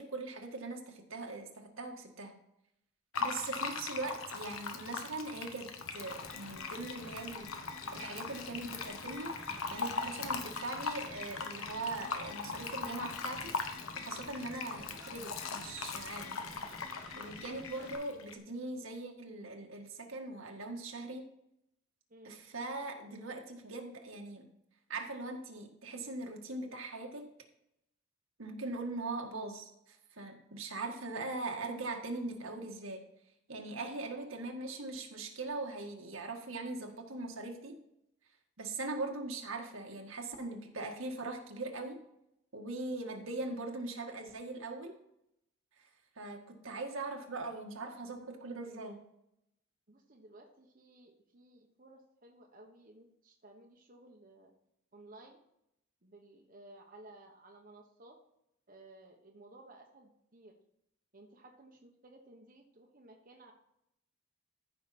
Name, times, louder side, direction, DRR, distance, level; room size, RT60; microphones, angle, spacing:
voice 1, 0.0-2.4 3.2-7.5 7.9-9.3 9.7-13.5 13.9-16.4 17.1-21.3 22.2-24.4 24.9-27.3 28.4-33.0 33.5-37.8 38.6-42.0 42.5-44.9 45.8-45.9 46.1-49.0, right 2 dB, 75° right, 2 dB, 1.8 m, -41 dB
Fill (with liquid), 3.1-18.3, left 4 dB, 85° left, 1.2 m, -40 dB
sound 1, 6.1-17.9, left 3 dB, 60° left, 2.2 m, -50 dB
voice 2, 34.0-34.5 49.9-54.5 54.9-55.4 56.0-58.2 58.7-60.6 61.1-63.5, right 2 dB, 40° right, 1 dB, 1.2 m, -57 dB
14.0 x 6.1 x 4.3 m, 0.79 s
head